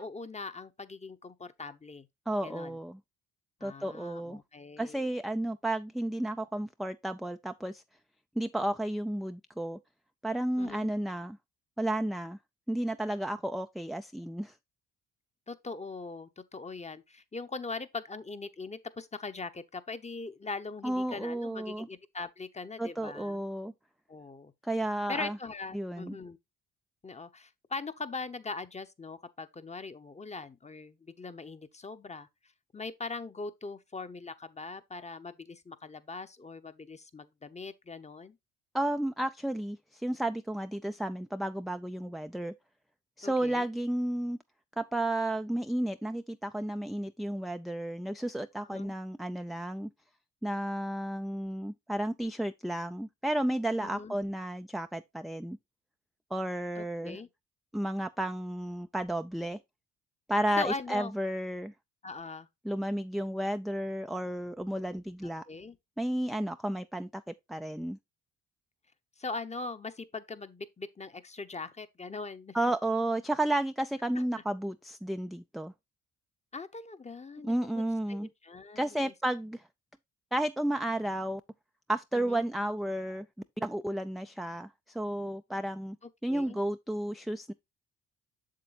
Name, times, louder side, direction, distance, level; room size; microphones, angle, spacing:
voice 1, 0.0-2.1 2.4-2.8 3.6-5.1 10.6-10.9 15.5-23.4 24.1-24.5 25.1-26.4 27.0-32.3 32.7-38.4 43.2-43.7 48.6-48.9 53.8-54.1 56.8-57.3 60.6-61.1 62.0-62.5 65.5-65.8 69.2-72.5 74.1-74.2 76.5-77.8 78.1-79.1 82.1-82.4 86.3-86.6, left 3 dB, 20° left, 0.9 m, -41 dB
voice 2, 2.3-3.0 3.6-4.4 4.8-7.8 8.4-9.8 10.2-11.4 11.8-12.4 12.7-14.5 20.8-21.9 22.8-23.7 24.6-25.4 25.7-26.2 38.7-42.5 43.2-44.4 44.8-49.9 50.4-55.6 56.3-57.2 57.7-59.6 60.3-61.7 62.6-65.4 66.0-68.0 72.5-75.7 77.4-78.3 78.8-79.6 80.3-81.4 81.9-83.3 83.6-86.0 86.2-87.5, right 1 dB, ahead, 0.3 m, -32 dB
7.6 x 6.8 x 2.4 m
supercardioid pair, 55°, 34 cm